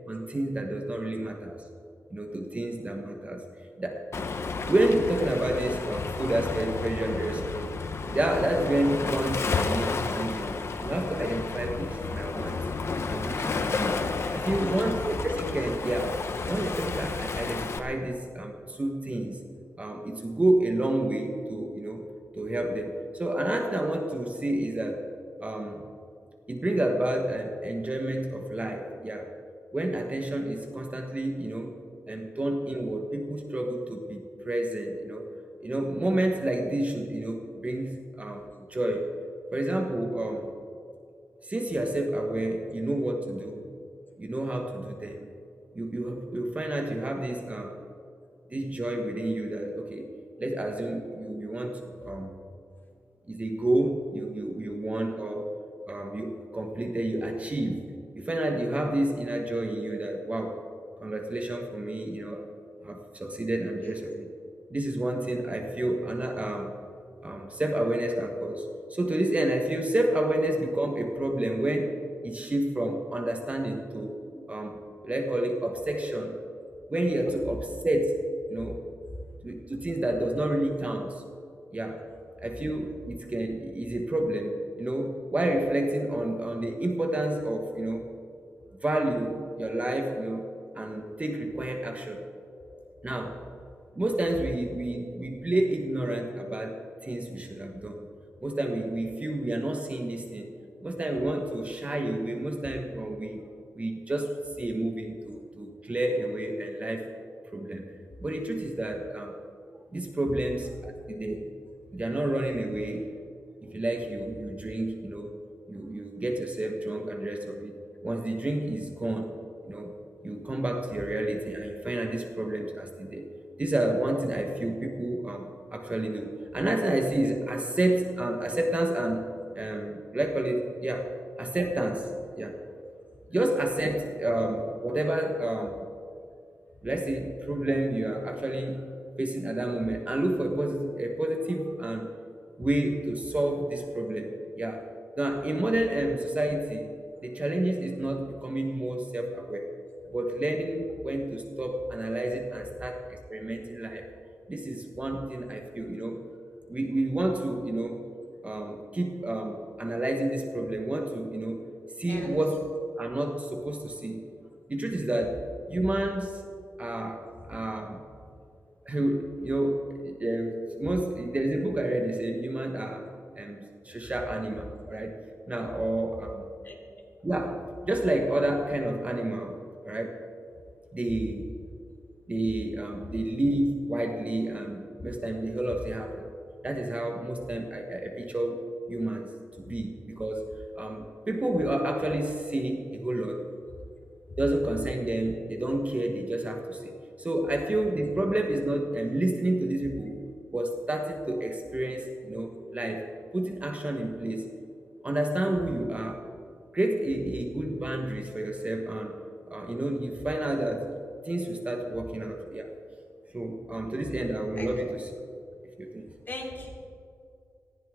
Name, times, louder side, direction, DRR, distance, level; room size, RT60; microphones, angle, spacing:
voice 1, 0.1-1.6 2.1-3.4 3.8-4.1 4.6-7.7 8.1-12.6 13.1-14.0 14.3-16.2 16.5-19.4 19.8-22.0 22.3-25.0 25.4-25.9 26.5-29.3 29.7-31.7 32.1-35.3 35.6-38.4 38.7-39.1 39.5-40.5 41.4-43.7 44.2-45.3 45.7-47.8 48.5-50.1 50.4-52.3 53.3-57.8 58.1-60.6 61.0-62.4 62.8-64.3 64.7-66.7 67.2-71.9 72.2-74.2 74.5-74.8 75.0-76.3 76.9-78.1 78.5-78.8 79.4-81.2 81.7-82.0 82.4-88.1 88.8-90.5 90.7-92.2 93.0-93.4 93.9-98.1 98.4-100.5 100.8-103.4 103.7-107.1 107.5-107.9 108.2-109.3 109.6-111.5 111.9-113.1 113.6-115.4 115.7-117.8 118.0-119.3 119.6-119.9 120.2-123.3 123.6-129.2 129.5-131.1 131.4-132.1 132.4-132.9 133.3-135.8 136.8-138.8 139.2-142.1 142.6-144.8 145.2-146.9 147.2-149.7 150.1-154.1 154.5-156.2 156.7-158.0 158.4-161.6 161.9-162.6 163.0-164.2 164.7-165.4 165.7-166.4 166.8-168.0 168.8-173.0 173.4-175.2 175.5-176.5 177.2-179.6 179.8-180.2 180.9-181.5 182.3-186.3 186.6-189.3 189.7-190.5 190.8-193.4 194.4-196.9 197.2-200.2 200.5-203.0 203.3-204.5 205.0-206.2 206.7-210.8 211.2-212.7 213.3-215.1 215.8-216.1, right 1 dB, 25° right, 3 dB, 1.4 m, -30 dB
Waves surf, 4.1-17.8, left 4 dB, 55° left, 1.0 m, -31 dB
voice 2, 14.2-14.8 47.5-47.6 52.0-52.1 75.9-76.0 92.5-92.8 162.1-162.3 176.6-176.8 214.6-214.9 216.3-216.7, left 2 dB, 35° left, -1 dB, 3.0 m, -40 dB
19.0 x 15.0 x 3.8 m, 2.4 s
wide cardioid pair, 125°, 5 cm